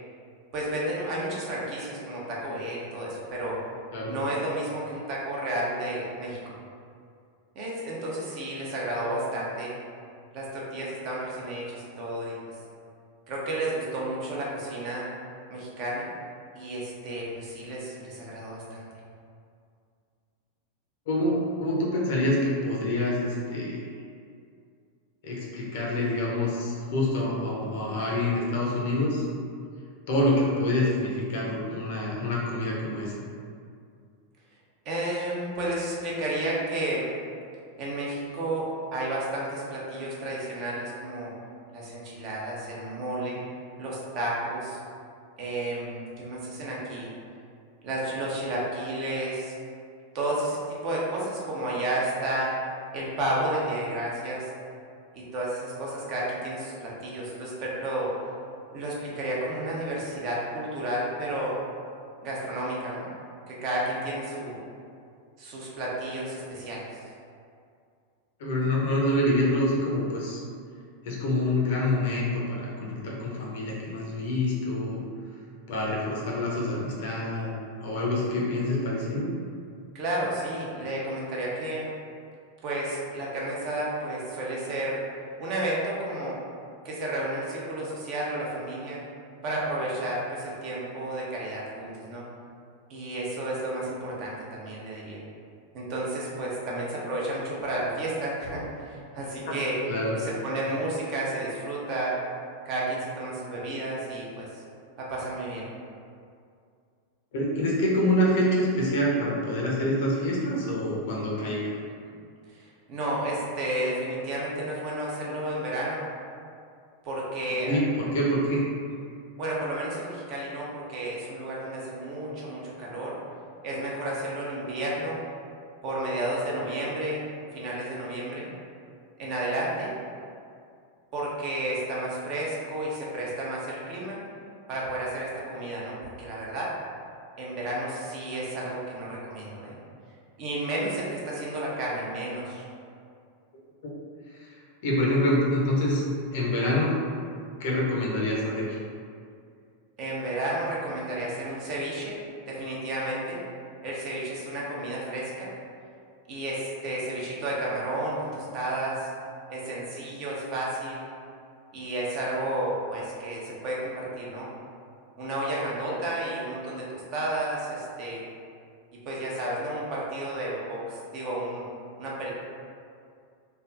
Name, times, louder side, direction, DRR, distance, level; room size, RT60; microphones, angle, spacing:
voice 1, 0.5-3.6 4.1-6.5 7.5-9.7 10.3-12.3 13.3-15.1 15.5-16.1 16.5-18.8 34.8-37.1 37.8-41.3 41.7-43.4 43.8-44.8 45.4-47.1 47.8-49.5 50.1-52.5 52.9-54.5 55.1-58.1 58.7-61.5 62.2-63.1 63.5-64.6 65.4-67.0 79.9-81.9 82.6-85.0 85.4-86.3 86.8-89.0 89.4-92.3 92.9-95.2 95.7-99.7 100.1-102.2 102.6-104.6 105.0-105.7 112.1-112.2 112.5-116.1 117.0-117.8 119.4-123.2 123.6-125.2 125.8-127.2 127.5-128.5 129.2-130.0 131.1-134.2 134.7-136.7 137.4-139.8 140.4-142.6 150.0-152.2 152.5-153.4 153.8-155.5 156.3-159.1 159.5-161.0 161.7-164.5 165.2-168.2 169.1-171.6 172.0-172.3, right 1 dB, 40° right, -5 dB, 0.7 m, -32 dB
voice 2, 21.1-23.8 25.2-29.2 30.1-33.2 68.4-70.4 71.0-75.0 75.7-77.5 77.8-79.3 99.5-99.6 99.9-100.2 107.3-111.7 117.6-118.6 144.3-144.5 144.8-146.0 146.3-147.0 147.6-148.8, left 1 dB, 55° left, -4 dB, 0.6 m, -26 dB
3.4 x 2.3 x 2.4 m, 2.3 s
figure-of-eight pair, 90°, 0 cm